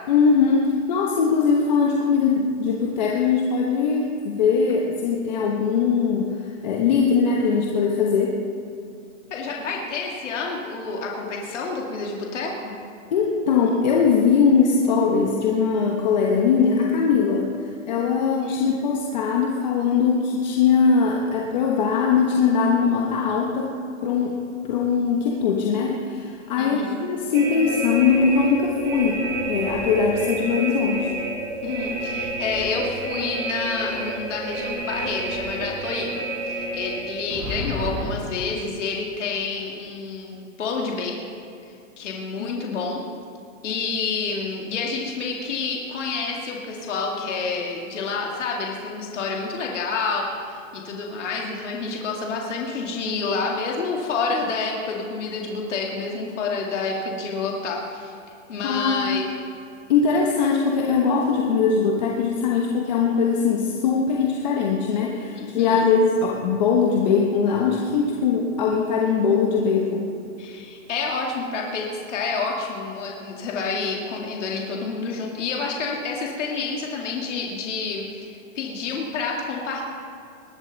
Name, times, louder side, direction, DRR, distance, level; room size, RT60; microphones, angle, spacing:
voice 1, 0.1-8.4 13.1-23.8 24.0-29.2 29.5-31.1 42.4-42.5 58.6-59.2 59.9-70.1, left 5 dB, 35° left, -1 dB, 1.1 m, -21 dB
voice 2, 9.3-12.7 18.4-18.8 26.6-27.0 31.6-41.1 42.0-43.0 43.6-58.2 58.5-59.3 65.3-65.8 70.4-79.8, left 4 dB, 65° left, -1 dB, 2.2 m, -29 dB
sound 1, 27.3-38.1, right 2 dB, 10° right, 1.1 m, -29 dB
20.0 x 11.5 x 4.0 m, 2.5 s
hypercardioid pair, 180°, 39 cm